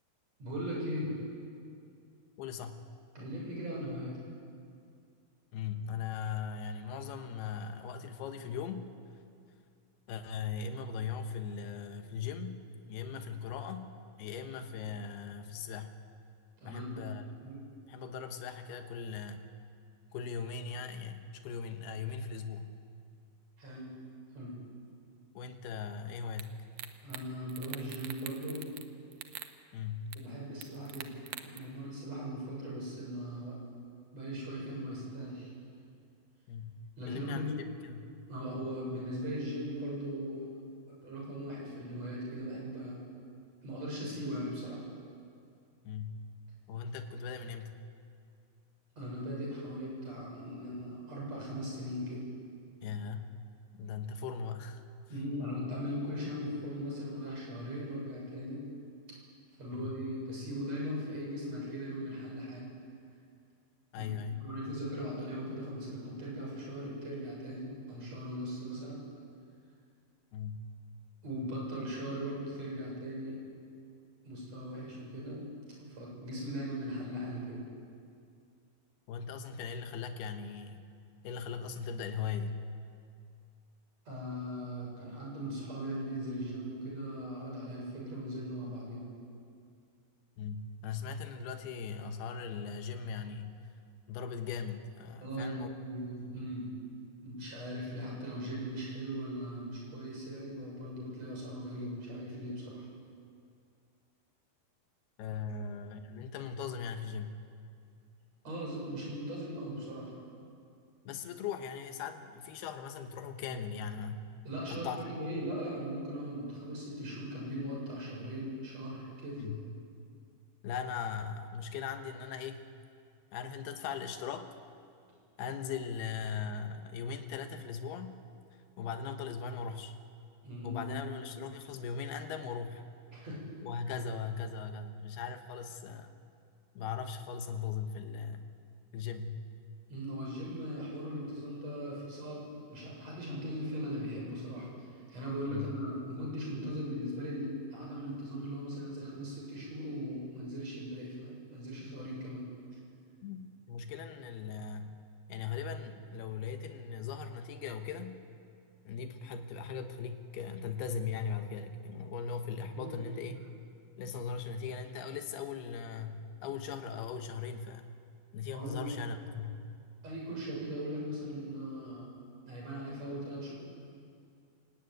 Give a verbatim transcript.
بقول لك ايه؟ قول يا صاحبي. كلمني كده وانا معاك. امم انا يعني معظم آه، وقتي الفاضي في اليوم، آه، يا اما بضيعه في ال- في الجيم، يا اما في القراءه، يا اما في في السباحه. طب بحب انا بحب اتدرب سباحه كده كل كل يومين، يعني يعني مش كل يومين، آه، يومين في الاسبوع. حلو حلو. وانت ايه هواياتك؟ انا بروح الجيم برضو، امم وبحب السباحة جدا. كنت بتمرن السباحة من فترة بس ما بقالي شوية كده ما مارستهاش. أمم. لكن كلمني عن كنت الجيم كده. اه هو بالنسبة لي الجيم برضو رقم واحد في الهوايات وكده. بحب ما اقدرش اسيبه يعني بصراحة. امم هو انت كنت بادئ من امتى؟ انا بادئ حوالي بتاع من اربع خمس سنين كده. يا ده انت فورمه بقى. أمم، انا كنت عمال كل شويه انزل فورمه مثلا رايح شهرين وارجع تاني. فاللي هو أمم. ايه بسيبه دايما، فايه جسمي هتلاقيه دايما من حال لحال. ايوه ايوه. كمان في ذاكرة عضلية وكده، فمثلا انت بترجع في شهر بترجع تاني او شهر ونص مثلا، أمم. وبطل شهر برضو ترجع تاني مستوى وحش وكده. فجسمي دايما من حل لحل كده. هو انت اصلا كان ايه اللي خلاك يعني ايه اللي خلاك اصلا تبدأ الهواية دي؟ آه كان حد من صحابي يعني بينزل الجيم وكده، عرض عليا الفكرة ونزلنا مع بعضين. مم. انا سمعت ان دلوقتي اسعار الجيم يعني ضربت جامد، آه، اه فعلا الموضوع. يعني مم، مش عارف ليه، حتى لو الجيم مش حلو ولا مش كويس يعني برضه بتلاقي أسعاره غالية، مش عارف ليه بصراحة. آه يعني انت منتظم يعني في الجيم؟ اه ز- مش منتظم أوي بصراحة. بس بتروح يعني ساعات في شهر مثلا بتروحوا كامل يعني؟ لا شهر قطعت. كامل ايه، لا لا انا ممكن اقعد خمس ست شهور كاملين واقطع شهرين شهر كده. مم. لا انا المشكلة عندي ان انا ايه، عارف انت ادفع الاشتراك، انزل آه، يومين ثلاثة في الاسبوع، وبعدين افضل اسبوعين ما اروحش، مم. وبعدين قبل ما الاشتراك يخلص بيومين اندم واروح، وهكذا وهكذا وهكذا. مش عارف خالص، آه، ما بعرفش خالص انتظم في ال- في الجيم. مم، هو الجيم حوار الانتظام ده فيه صعب، مش ع- محدش هينتظم فيه الا اللي بيحبه صراحة. يعني انا بقول لك انا مم. ما كنتش منتظم، بالنسبة لي ال- عدم الانتظام اللي هو مثلا انزل خمس ست شهور وما انزلش الباقي، فاهم، ما انزلش شهرين كمان. مم. المشكلة ان ال يعني غالبا لو لقيت ان ظهر نتيجة او كده، دي بتبقى حاجة بتخليك تلتزم يعني بعد كده. لكن الموضوع اللي هو في الإحباط إن أنت إيه، لسه ما ظهرش نتيجة، لأن أنت أو لسه أول أول شهر أو أول شهرين، فالنتيجة ما اه بتظهرش يعني بالظبط. بسرعة. اي كوتش كده يقول لك مثلا آه، هيبان عليك في اول ثلاث شهور.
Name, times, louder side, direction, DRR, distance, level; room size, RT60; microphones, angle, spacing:
voice 1, 0.4-1.1 3.1-4.2 16.6-17.1 17.4-17.6 23.6-23.9 24.3-24.5 27.0-28.7 30.1-33.6 34.1-35.5 37.0-37.5 38.3-40.5 41.0-43.1 43.6-44.8 49.0-52.3 55.1-58.6 59.6-62.7 63.9-69.0 71.2-73.4 74.2-75.4 76.0-77.6 84.1-89.1 95.2-96.7 97.2-102.9 108.4-110.2 114.4-119.4 130.4-130.9 133.1-133.4 139.9-152.4 152.7-152.8 162.8-162.9 163.3-163.4 168.5-168.9 170.0-172.1 172.5-173.5, equal, 40° right, -2 dB, 8.1 m, -39 dB
voice 2, 2.4-2.8 5.5-8.9 10.1-12.6 12.9-13.9 14.2-15.9 16.6-17.3 17.9-19.4 20.1-22.7 25.3-26.6 29.7-30.2 36.5-36.8 37.1-37.5 37.8-38.1 45.8-46.2 46.7-47.8 52.8-53.3 53.7-54.8 59.7-59.9 63.9-64.5 70.3-70.7 79.1-80.8 81.2-82.6 90.4-93.5 94.1-95.7 96.2-96.3 105.2-107.4 111.0-114.2 114.7-115.0 119.4-119.6 120.6-122.6 123.3-124.5 125.4-128.1 128.8-130.0 130.6-132.8 133.6-136.1 136.7-138.4 138.9-139.5 145.5-145.7 153.2-155.0 155.3-158.2 158.8-163.4 164.0-167.9 168.3-169.6, left 6 dB, 85° left, 6 dB, 3.3 m, -39 dB
sound 1, 26.4-26.5 26.8-27.2 27.5-28.9 29.1-29.5 30.1-30.2 30.6-31.6, right 11 dB, 65° right, 2.3 m, -44 dB
28.5 x 17.5 x 9.5 m, 2.3 s
omnidirectional pair, 4.5 m